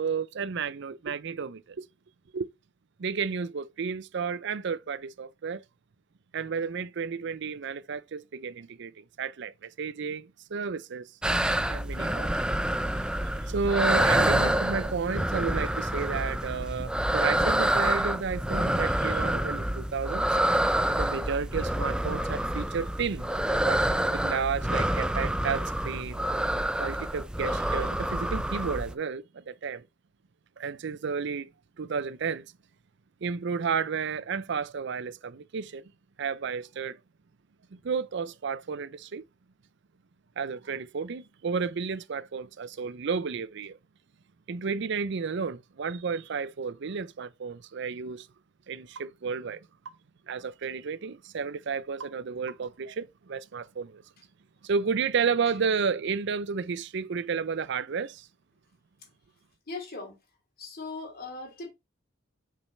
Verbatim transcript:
gyroscopes, and magno- magnetometers. They can use both pre-installed and third-party software. And by the mid twenty twenty, manufacturers began integrating satellite messaging services and many more. So, uh, my points, I would like to say that uh, the rising popularity of the iPhone began in the two thousands. The majority of smartphones had featured thin, large, like compact touch screen, multi-tap gesture, the physical keyboard as well at that time. And since the early twenty tens, improved hardware and faster wireless communication have boosted the growth of smartphone industry. As of twenty fourteen, over a billion smartphones are sold globally every year. In twenty nineteen alone, one point five four billion smartphones were used in shipped worldwide. As of twenty twenty, seventy-five percent of the world population were smartphone users. So, could you tell about the, in terms of the history, could you tell about the hardwares? Yeah, sure. So, uh, tip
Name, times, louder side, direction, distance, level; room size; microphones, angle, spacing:
voice 1, 0.0-1.9 2.3-2.5 3.0-5.6 6.3-11.1 11.7-12.3 13.4-20.3 20.9-23.3 23.6-23.8 24.1-26.2 26.8-29.8 30.6-31.5 31.8-32.5 33.2-35.8 36.2-37.0 37.7-39.2 40.4-43.8 44.5-48.3 48.7-49.7 50.3-54.0 54.6-58.3, right 5 dB, 65° right, 0.5 m, -32 dB
sound 1, 11.2-28.9, right 1 dB, 5° right, 0.4 m, -27 dB
sound 2, 49.0-49.1 49.8-50.1 52.0-52.2 52.5-52.8, right 5 dB, 80° right, 1.4 m, -45 dB
voice 2, 59.7-60.2 60.6-61.7, left 3 dB, 50° left, 2.7 m, -39 dB
6.5 x 5.1 x 4.2 m
head